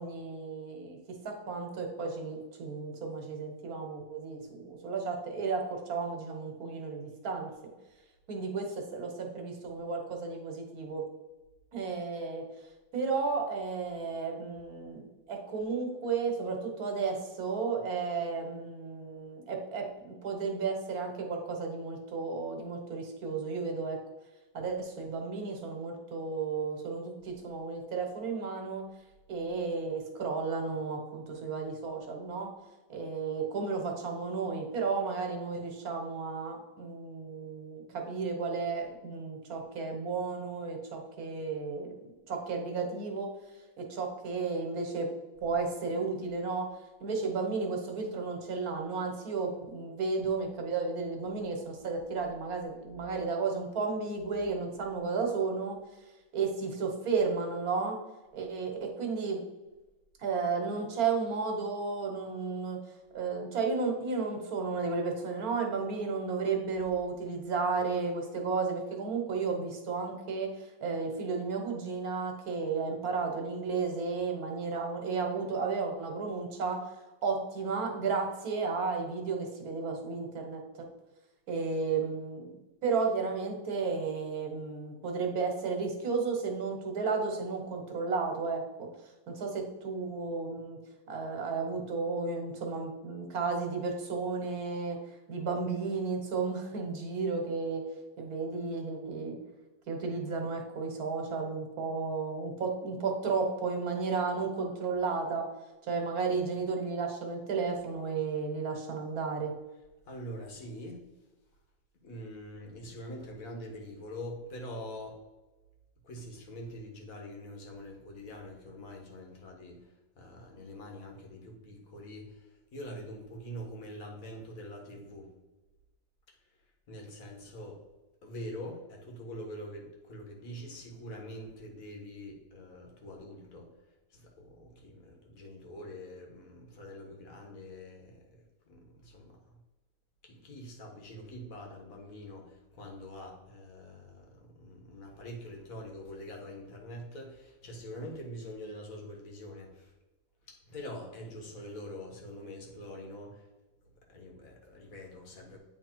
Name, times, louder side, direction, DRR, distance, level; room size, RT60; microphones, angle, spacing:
voice 1, 0.0-7.5 8.3-11.0 11.7-12.5 12.9-24.0 24.5-28.9 29.3-32.5 32.9-43.3 43.8-45.1 45.4-46.7 47.0-55.8 56.3-57.9 58.3-59.4 60.2-62.8 63.1-76.8 77.2-80.6 81.5-88.9 89.3-90.8 91.1-95.0 95.3-97.8 98.2-99.4 99.9-105.5 105.9-109.5, right 4 dB, 90° right, 3 dB, 1.6 m, -33 dB
voice 2, 110.1-111.0 112.0-115.2 116.0-119.8 120.2-125.3 126.9-127.8 128.2-133.7 134.1-138.3 138.7-139.4 140.2-149.9 150.5-153.5 154.1-155.6, equal, 75° left, 1 dB, 1.7 m, -44 dB
8.5 x 3.3 x 4.5 m, 1.1 s
omnidirectional pair, 1.5 m